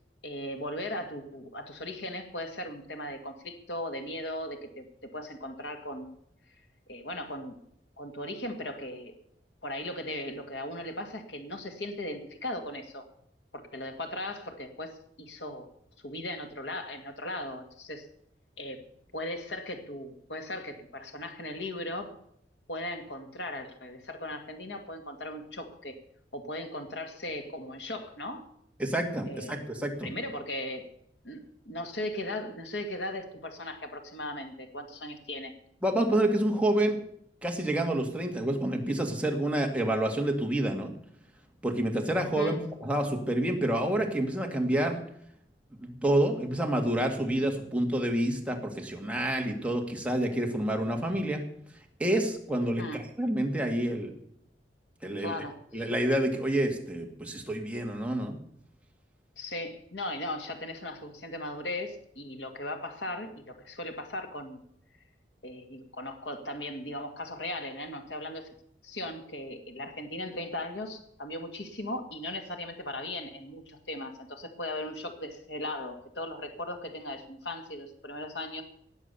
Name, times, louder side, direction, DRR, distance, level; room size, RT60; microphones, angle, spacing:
voice 1, 0.2-6.1 6.9-7.6 8.0-9.1 9.6-13.1 13.5-15.7 16.0-18.1 18.6-18.8 19.1-22.1 22.7-26.0 26.3-28.4 29.3-29.7 30.0-30.9 31.2-31.4 31.7-35.5 42.4-42.6 52.8-53.0 55.2-55.9 59.4-64.6 65.4-68.5 68.8-78.6, left 1 dB, 80° left, 5 dB, 2.1 m, -38 dB
voice 2, 28.8-30.1 35.8-37.0 37.4-40.9 41.6-45.0 45.8-51.4 52.0-54.1 55.0-55.3 55.7-58.4, right 1 dB, 10° right, 2 dB, 2.1 m, -28 dB
18.5 x 7.5 x 6.9 m, 0.70 s
head